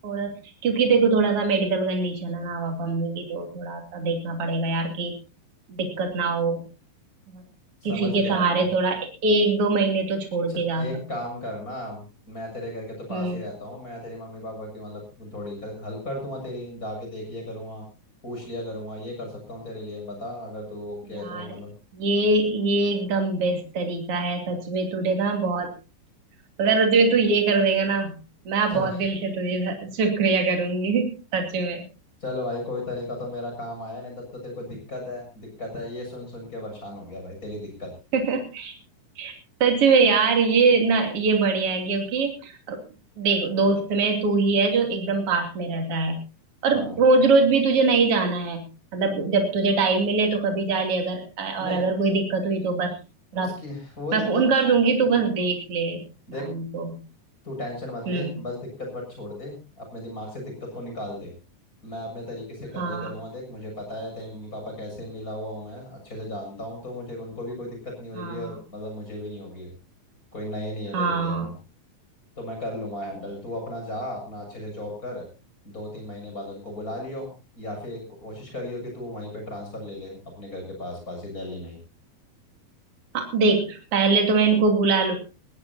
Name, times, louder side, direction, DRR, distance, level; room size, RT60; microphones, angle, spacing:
voice 1, 0.0-0.4 0.6-5.2 5.7-6.6 7.3-7.4 7.8-11.0 13.1-13.4 21.2-21.6 21.9-25.7 26.6-28.1 28.5-31.9 38.1-38.7 39.2-39.3 39.6-42.8 43.2-46.2 46.6-48.7 48.9-52.9 53.3-53.6 54.1-56.0 56.4-57.0 58.1-58.3 62.8-63.1 68.2-68.5 70.9-71.5 83.1-85.1, right 4 dB, 40° right, 3 dB, 3.5 m, -23 dB
voice 2, 7.8-8.7 10.5-17.8 18.2-21.7 28.7-29.0 32.2-37.9 46.7-47.0 51.6-51.8 53.3-54.4 56.3-56.5 57.4-61.3 61.8-69.7 70.3-71.5 72.4-75.2 75.6-77.3 77.6-81.8, left 1 dB, 20° left, 2 dB, 7.3 m, -35 dB
19.5 x 19.0 x 2.8 m, 0.31 s
omnidirectional pair, 4.2 m